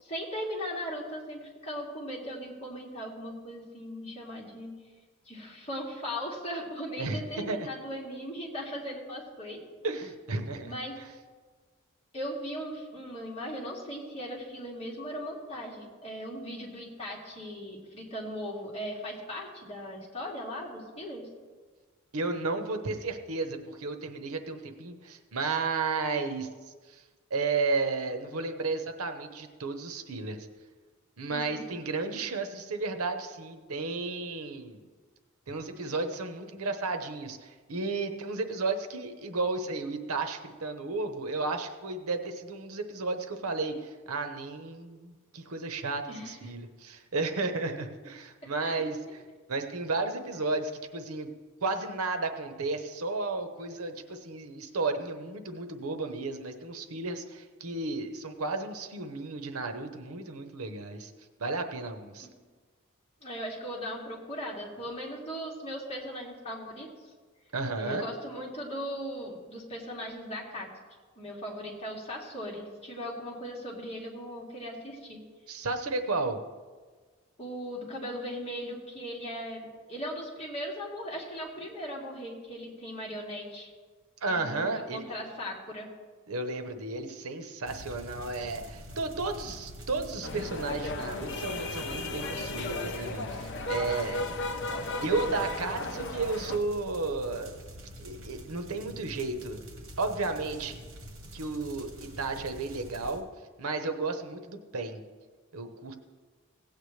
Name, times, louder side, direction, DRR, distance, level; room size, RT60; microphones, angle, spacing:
voice 1, 0.0-4.8 5.3-9.6 10.6-11.0 12.1-21.3 31.3-31.8 46.1-46.4 48.6-48.8 62.2-62.3 63.2-66.9 67.8-70.7 71.2-75.2 77.4-83.7 84.3-85.9, equal, 30° left, -4 dB, 2.4 m, -38 dB
voice 2, 9.8-10.8 22.1-26.5 26.9-27.0 27.3-30.5 31.2-34.8 35.5-49.2 49.5-51.3 51.6-61.1 61.4-62.3 67.5-68.1 75.5-76.4 84.2-85.0 86.3-94.3 95.0-97.5 98.0-99.6 100.0-100.8 101.3-103.2 103.6-105.0 105.5-106.0, right 3 dB, 85° right, 7 dB, 0.9 m, -33 dB
sound 1, 87.6-103.2, equal, 70° right, 2.0 m, -46 dB
sound 2, 90.2-96.6, left 2 dB, 55° left, 0.7 m, -35 dB
17.0 x 8.7 x 3.2 m, 1.4 s
head